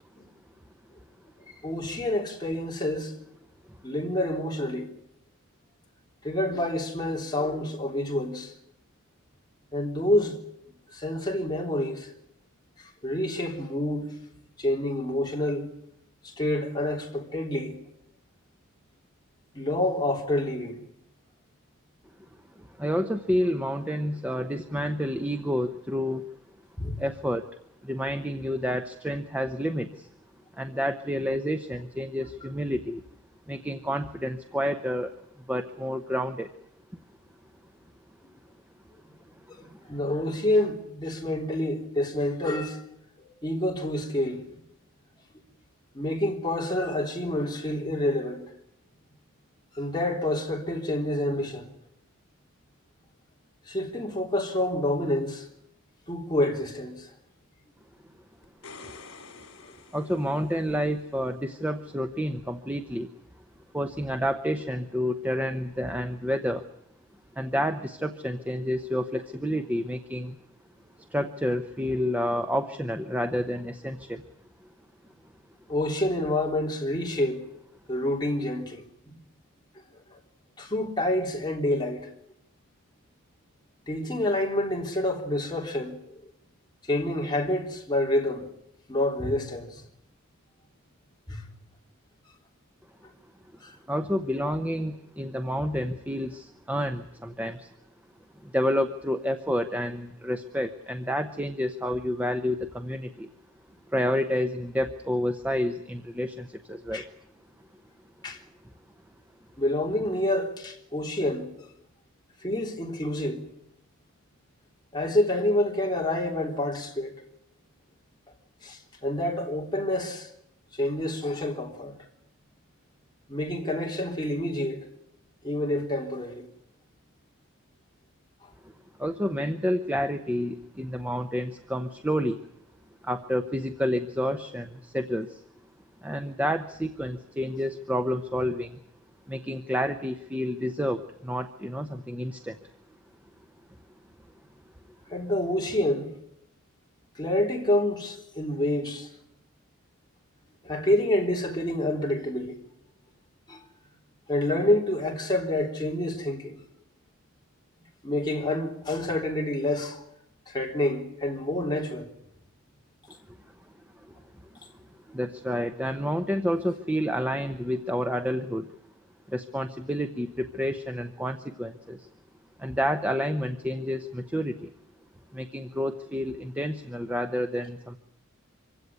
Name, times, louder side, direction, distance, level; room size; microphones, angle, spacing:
voice 1, 1.6-3.1 3.8-4.9 6.2-8.5 9.7-10.4 10.9-12.1 12.8-14.1 14.6-15.7 16.2-17.8 19.5-20.8 26.8-27.0 39.6-42.8 43.2-44.4 45.9-48.4 49.7-51.7 53.7-55.5 56.1-57.1 59.6-59.7 75.7-77.5 77.9-79.2 80.1-80.2 80.6-82.1 83.9-86.2 86.9-88.5 88.9-89.8 91.3-91.4 93.6-93.7 106.9-107.0 108.2-108.4 109.6-111.7 112.4-113.4 114.9-117.1 118.6-120.3 120.7-121.9 123.3-124.9 125.4-126.5 128.4-128.5 145.1-146.1 147.2-149.1 150.6-152.6 153.5-153.7 154.3-156.6 158.0-160.1 160.5-162.1, left 1 dB, 20° left, 3.4 m, -28 dB
voice 2, 22.8-26.2 27.0-27.4 27.8-30.1 30.6-33.0 33.5-35.1 35.5-36.5 39.6-39.8 59.9-63.1 63.7-66.6 67.4-70.4 71.1-74.2 93.9-97.7 98.4-103.3 103.9-107.1 129.0-132.4 133.0-135.4 136.0-138.8 139.3-142.6 165.1-168.7 169.3-172.1 172.6-174.7 175.3-178.0, equal, 5° right, 0.8 m, -29 dB
sound 1, 58.4-61.0 64.1-64.2, left 4 dB, 75° left, 4.0 m, -48 dB
25.5 x 16.0 x 9.7 m
head